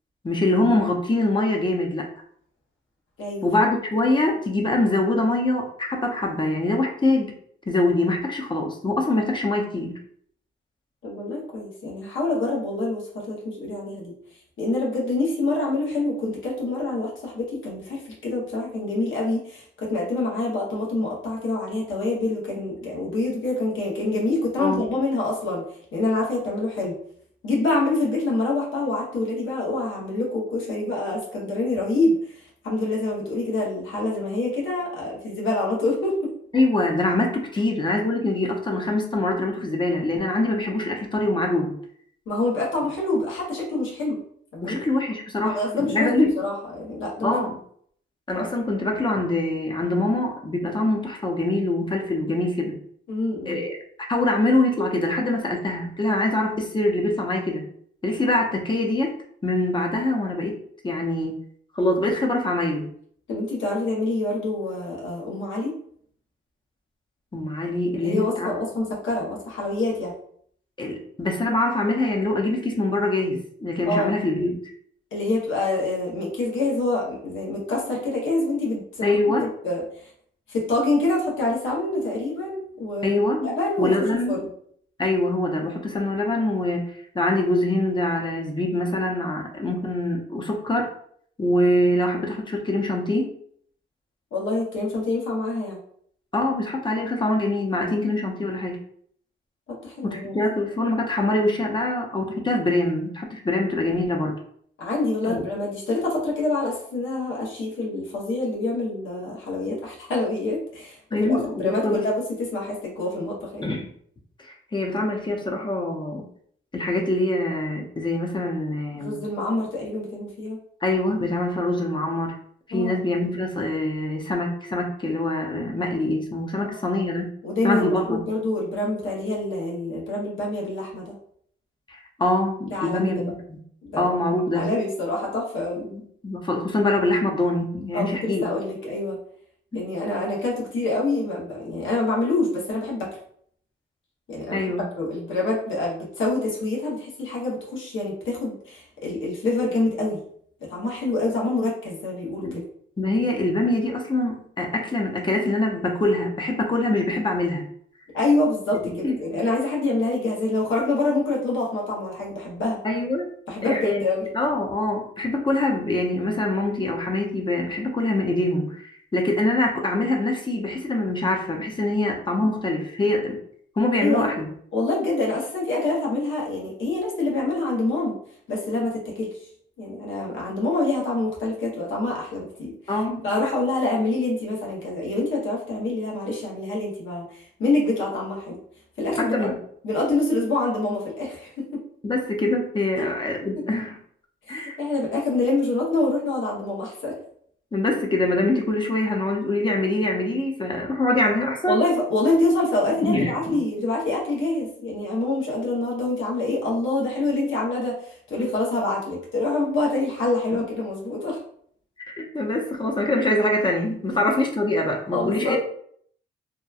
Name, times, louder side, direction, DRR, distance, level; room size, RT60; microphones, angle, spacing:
voice 1, 0.2-2.1 3.4-7.3 7.7-9.9 24.6-24.8 36.5-41.7 44.6-46.3 47.2-47.5 48.3-52.8 53.5-53.8 54.1-57.6 58.0-59.2 59.4-60.6 60.8-61.3 61.7-62.9 67.3-68.5 70.8-74.6 79.0-79.5 83.0-84.4 85.0-86.8 87.1-90.9 91.4-93.3 96.3-98.8 100.0-104.3 105.3-105.4 111.1-112.0 113.6-113.9 114.7-116.2 116.7-119.2 120.8-122.3 122.7-127.3 127.6-128.2 131.9-133.2 133.5-133.6 134.0-134.7 135.9-138.4 139.7-139.8 144.5-144.9 152.4-152.5 153.0-157.6 159.0-159.2 162.8-163.3 163.6-173.4 173.8-174.5 182.9-183.2 189.2-189.6 192.0-194.0 194.5-194.8 197.7-201.8 202.9-203.6 212.1-215.6, left 2 dB, 25° left, 1 dB, 0.6 m, -24 dB
voice 2, 3.2-3.7 11.0-14.1 14.6-25.6 25.9-26.9 27.4-36.3 42.3-44.2 44.5-44.8 45.4-47.3 53.1-53.6 63.3-65.7 67.9-70.1 73.8-74.1 75.1-79.1 79.4-80.1 80.5-83.9 84.3-84.5 94.3-95.8 99.7-100.4 104.8-113.7 119.0-120.6 122.7-123.0 127.4-131.1 132.7-133.3 133.8-134.1 134.5-135.8 137.9-139.2 139.7-143.1 144.3-144.7 145.0-150.2 150.6-152.6 158.1-162.8 163.5-164.3 174.0-174.3 174.7-178.1 178.5-179.3 179.8-182.7 183.2-188.6 189.0-189.5 189.8-191.8 193.0-193.1 193.5-193.6 194.5-197.1 201.7-211.4 215.1-215.6, left 2 dB, 90° left, -3 dB, 0.9 m, -26 dB
2.8 x 2.2 x 2.3 m, 0.63 s
cardioid pair, 80°, 20 cm